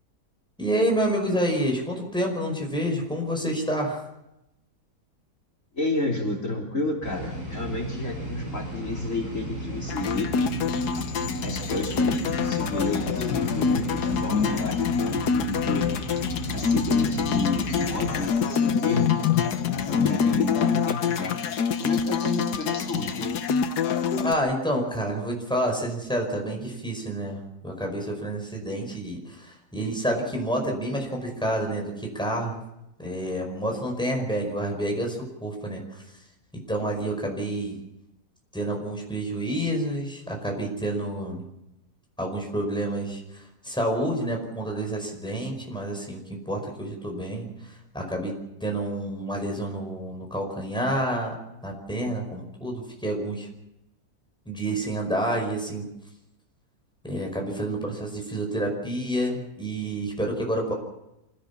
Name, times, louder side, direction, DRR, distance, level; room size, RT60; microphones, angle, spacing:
voice 1, 0.6-4.0 24.2-32.6 33.0-35.8 36.7-37.8 38.5-41.4 42.2-48.3 48.6-51.4 51.6-53.5 54.5-55.8 57.0-60.7, right 1 dB, 5° left, 1 dB, 5.3 m, -28 dB
voice 2, 5.7-10.3 11.0-11.1 11.4-15.9 16.5-19.1 19.7-21.4 21.8-23.3, left 2 dB, 55° left, 2 dB, 3.7 m, -31 dB
sound 1, 7.0-18.2, right 1 dB, 55° right, 5.9 m, -34 dB
Bazaar Trip, 9.9-24.3, left 6 dB, 85° left, 1.6 m, -25 dB
25.5 x 17.0 x 7.1 m, 0.89 s
omnidirectional pair, 1.7 m